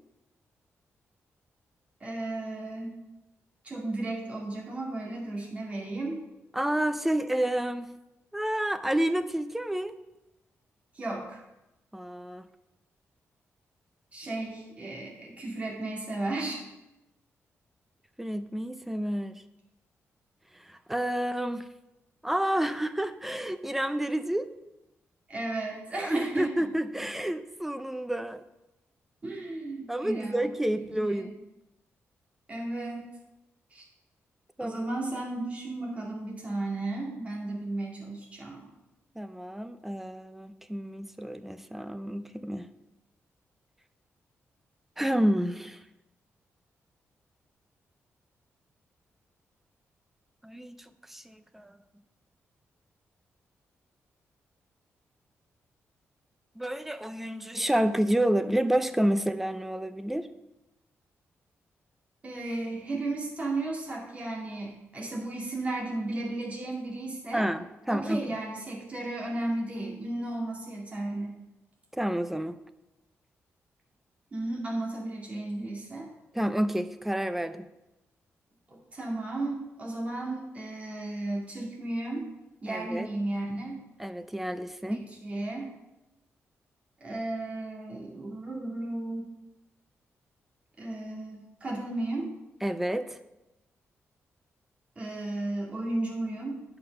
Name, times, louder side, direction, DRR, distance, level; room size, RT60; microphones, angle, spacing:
voice 1, 2.0-3.0 3.6-6.2 10.9-11.4 14.1-16.6 25.3-26.7 29.2-30.5 31.0-31.3 32.5-33.0 33.7-33.8 34.6-38.7 62.2-67.5 67.9-71.4 74.3-76.1 78.7-82.3 82.6-83.8 84.9-85.7 87.0-89.3 90.8-92.3 95.0-96.6, right 2 dB, 30° right, -3 dB, 2.3 m, -34 dB
voice 2, 6.5-7.9 8.3-9.9 11.9-12.5 18.2-19.4 20.5-21.7 22.2-24.5 26.0-28.4 29.9-31.4 34.6-34.8 39.2-42.7 45.0-45.8 50.4-51.8 56.6-60.3 67.3-68.4 71.9-72.6 76.3-77.6 82.7-83.1 84.0-85.1 92.6-93.2, right 1 dB, 5° right, 11 dB, 0.4 m, -29 dB
9.6 x 5.9 x 5.3 m, 0.97 s
wide cardioid pair, 165°, 5 cm